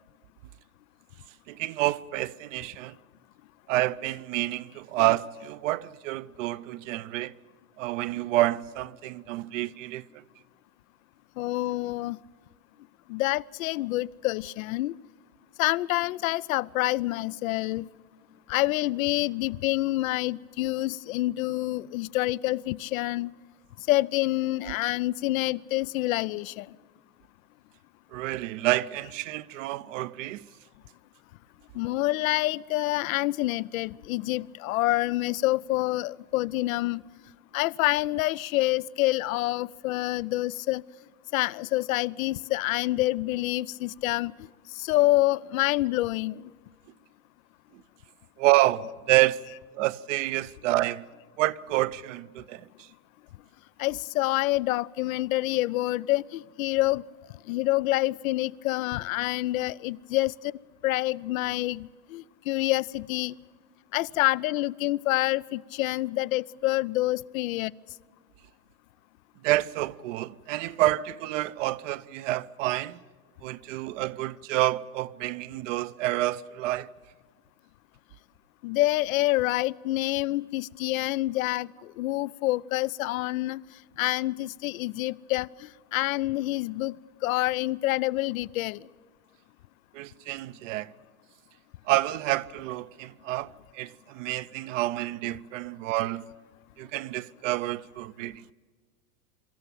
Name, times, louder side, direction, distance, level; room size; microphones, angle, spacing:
voice 1, 1.5-2.9 3.7-7.3 7.8-10.1 24.7-24.8 28.1-30.4 48.4-49.4 49.7-51.0 51.4-52.9 69.4-73.0 73.4-76.9 89.9-90.9 91.9-96.2 96.8-98.4, right 17 dB, 60° right, 0.7 m, -28 dB
voice 2, 11.4-12.2 13.1-15.0 15.6-17.9 18.5-23.3 23.9-26.7 31.7-37.0 37.5-40.8 41.3-44.3 44.7-46.5 53.8-57.0 57.5-60.3 60.8-63.4 63.9-67.7 78.6-83.6 84.0-87.0 87.2-88.9, left 17 dB, 65° left, 0.6 m, -27 dB
24.5 x 13.5 x 9.0 m
hypercardioid pair, 105°, 44 cm